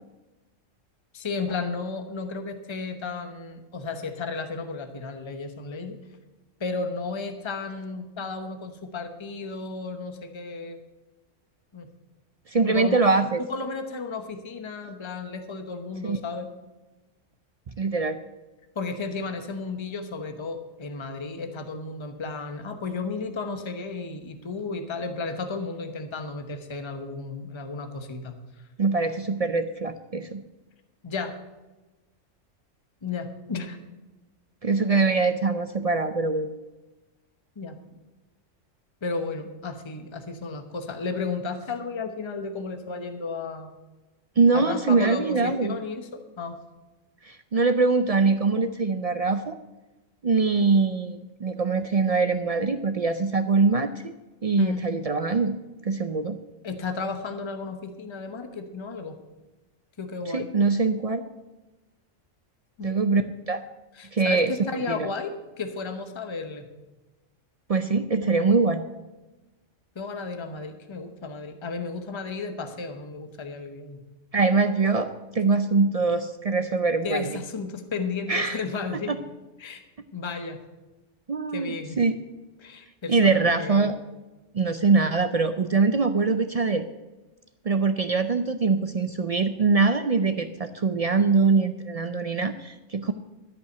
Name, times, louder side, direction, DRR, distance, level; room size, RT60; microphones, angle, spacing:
voice 1, 1.1-6.0 6.6-10.8 11.7-11.9 12.7-13.0 13.4-16.5 18.7-28.3 31.0-31.3 33.0-33.8 37.6-37.8 39.0-43.7 44.5-46.6 54.6-54.8 56.6-59.1 60.0-60.5 62.8-63.0 64.0-66.7 69.9-74.0 77.0-79.1 79.6-79.8 80.1-80.6 81.5-82.0 82.6-83.9, left 4 dB, 25° left, 7 dB, 1.0 m, -33 dB
voice 2, 12.5-13.4 16.0-16.2 17.8-18.2 28.8-30.4 34.6-36.5 44.4-45.8 47.2-49.6 50.2-54.1 54.4-55.6 55.8-56.4 60.3-61.2 62.8-63.6 64.1-64.5 64.9-65.1 67.7-68.8 74.3-77.3 78.3-78.6 79.1-79.2 81.3-82.2 83.1-83.9 84.5-86.9 87.6-93.1, right 4 dB, 65° right, 9 dB, 0.3 m, -23 dB
13.0 x 5.6 x 7.9 m, 1.1 s
omnidirectional pair, 1.3 m